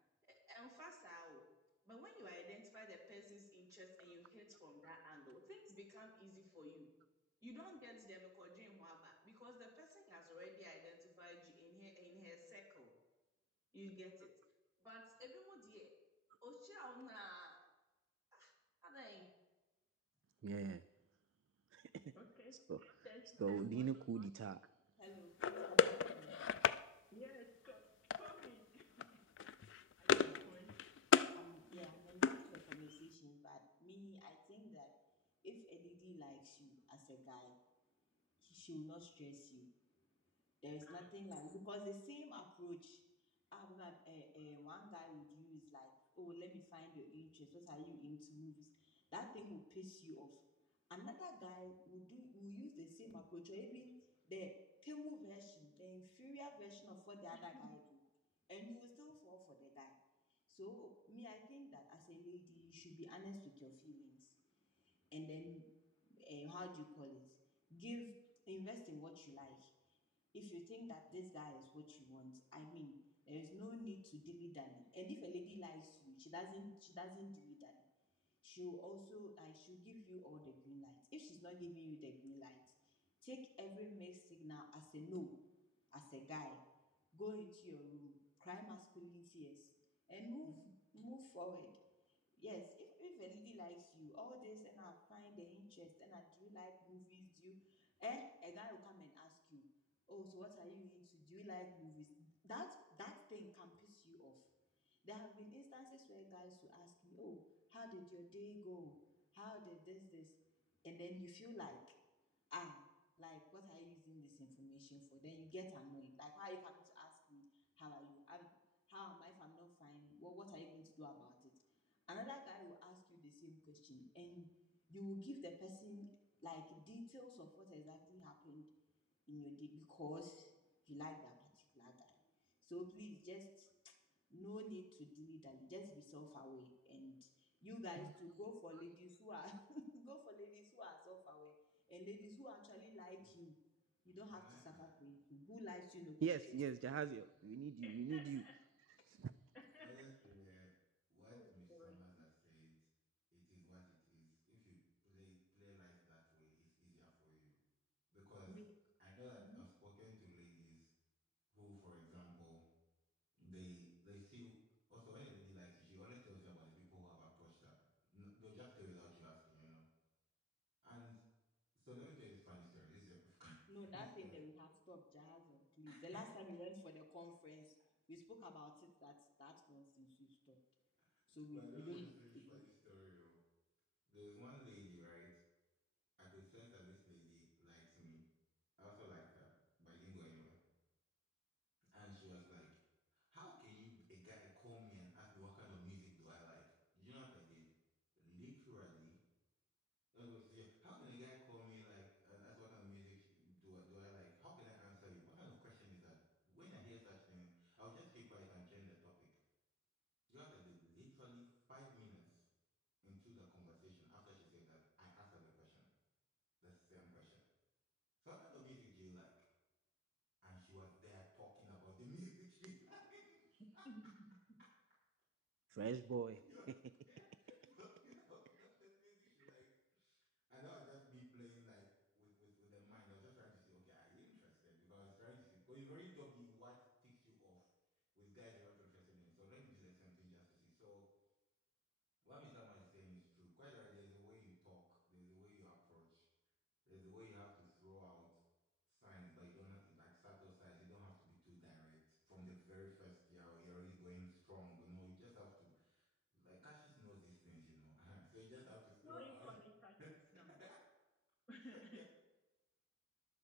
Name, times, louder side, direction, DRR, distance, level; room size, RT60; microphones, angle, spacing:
voice 1, 0.3-1.4 1.8-6.9 7.4-12.9 13.7-14.3 14.8-15.9 16.4-17.6 18.3-18.5 18.8-19.3, left 1 dB, 15° right, -5 dB, 3.1 m, -57 dB
voice 2, 20.4-20.8 21.7-22.1 22.7-22.9 23.4-24.6 146.2-148.4 149.0-149.3 225.7-226.4, right 6 dB, 75° right, 16 dB, 0.3 m, -42 dB
voice 3, 22.1-22.5 23.0-23.2 23.5-23.9 27.1-27.8 28.2-29.1 30.0-30.7 31.7-32.0 40.9-41.1 57.3-57.7 90.4-90.7 147.8-148.5 149.5-149.9 151.3-152.0 158.5-158.6 159.4-159.6 223.6-224.2 224.5-224.6 259.0-260.0 260.3-260.5 261.5-262.0, left 1 dB, 5° left, -6 dB, 1.6 m, -58 dB
voice 4, 25.0-26.4 30.1-30.5 31.3-34.9 35.4-37.5 38.4-39.7 40.6-43.0 43.5-45.9 46.1-50.4 50.9-53.9 54.2-54.5 54.8-57.8 58.5-59.9 60.5-64.3 64.8-65.7 66.0-67.4 67.7-68.1 68.5-69.7 70.3-73.0 73.3-77.8 78.4-82.9 83.2-85.3 85.9-86.6 87.1-89.7 90.1-90.6 90.9-91.7 92.4-99.6 100.1-104.4 105.0-107.4 107.7-108.9 109.3-110.3 110.8-111.8 112.5-112.9 113.2-117.4 117.8-118.5 118.9-121.5 122.1-124.5 124.9-126.1 126.4-128.6 129.3-130.5 130.9-132.2 132.6-133.9 134.3-141.5 141.9-143.5 144.0-146.6 173.7-177.7 178.1-179.1 179.4-180.6 181.3-182.0 182.5-182.6, left 1 dB, 25° left, -3 dB, 1.3 m, -54 dB
sound 1, 25.4-26.8 28.1-28.5 28.8-29.1 29.4-30.4 30.7-31.3 31.7-33.0, left 7 dB, 65° left, 0.4 m, -35 dB
voice 5, 144.3-144.9 149.8-150.7 151.1-152.8 153.3-157.6 158.1-158.5 159.0-160.9 161.5-162.7 163.4-164.6 164.9-167.8 168.1-169.8 170.8-171.2 171.7-174.4 175.4-175.6 175.9-176.3 181.1-181.2 181.5-183.4 184.1-185.3 186.2-188.2 188.8-189.5 189.8-190.6 191.9-192.7 193.1-196.6 196.9-197.7 198.2-199.2 200.1-206.2 206.4-209.3 210.3-212.4 213.0-215.9 216.6-217.4 218.2-219.3 220.4-223.8 226.3-226.6 227.1-230.2 230.5-231.8 232.1-237.7 238.1-241.0 242.2-246.3 246.8-248.4 248.9-256.1 256.3-259.5 260.0-260.1 260.6-260.8 261.6-262.0, left 1 dB, 50° right, -9 dB, 4.8 m, -61 dB
11.5 x 7.9 x 7.1 m, 1.0 s
head